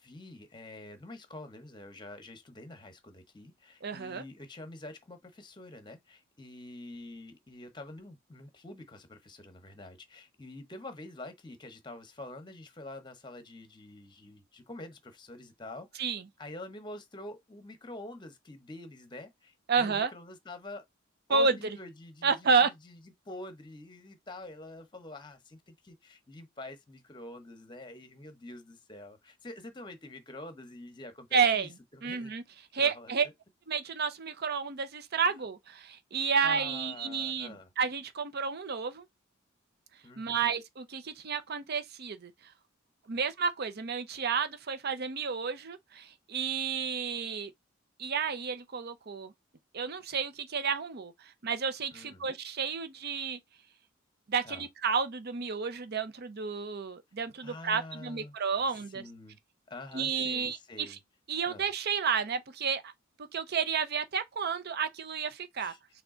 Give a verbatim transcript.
Vi, eh, numa escola mesmo, né, eu já já estudei na high school daqui, Aham. e eu tinha amizade com uma professora, né, e e eu estava num num clube com essa professora, na verdade. E teve uma vez lá que que a gente estava se falando, a gente foi lá na sala de de de de comer dos professores e tal, Sim. aí ela me mostrou o micro-ondas que deles, né, e o Aham. micro-ondas estava Podre. horrível de de de de Aham. de de podre e e tal, ela falou: "Ah, sempre tem que limpar esse micro-ondas, né", e meu Deus do céu. Você você também tem micro-ondas e e acontece Tem. isso também? Uhum. Re Nossa. recentemente o nosso micro-ondas estragou, e Ah, aí hã. a gente comprou um novo Uhum. mas o que que tinha acontecido? Mesma coisa, meu enteado foi fazer miojo, e e aí ele colocou eu não sei o que que ele arrumou, mas eu sei que ficou Uhum. cheio de daquele Hã. caldo do miojo dentro do dentro do prato do Ah, micro-ondas, sim. Aham, e sei, e fi sei. e eu Hã. deixei lá, né, porque porque eu queria ver até quando aquilo ia ficar.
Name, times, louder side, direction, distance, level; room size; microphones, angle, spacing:
voice 1, 0.0-20.8 21.3-23.0 23.2-32.3 32.8-33.1 36.4-37.7 40.0-40.5 51.9-52.3 54.4-54.7 57.4-58.3 58.6-59.4 59.7-61.0 61.5-61.7 65.6-65.8, left 2 dB, 25° left, 1.0 m, -46 dB
voice 2, 3.8-4.2 16.0-16.3 19.7-20.1 21.3-21.6 22.2-22.7 31.3-31.7 32.0-32.4 32.7-33.3 33.7-39.0 40.2-42.3 43.1-47.5 48.0-49.3 49.7-53.4 54.3-59.0 59.9-61.0 61.3-62.9 63.3-65.7, right 5 dB, 50° right, 0.6 m, -31 dB
3.7 x 3.5 x 3.7 m
head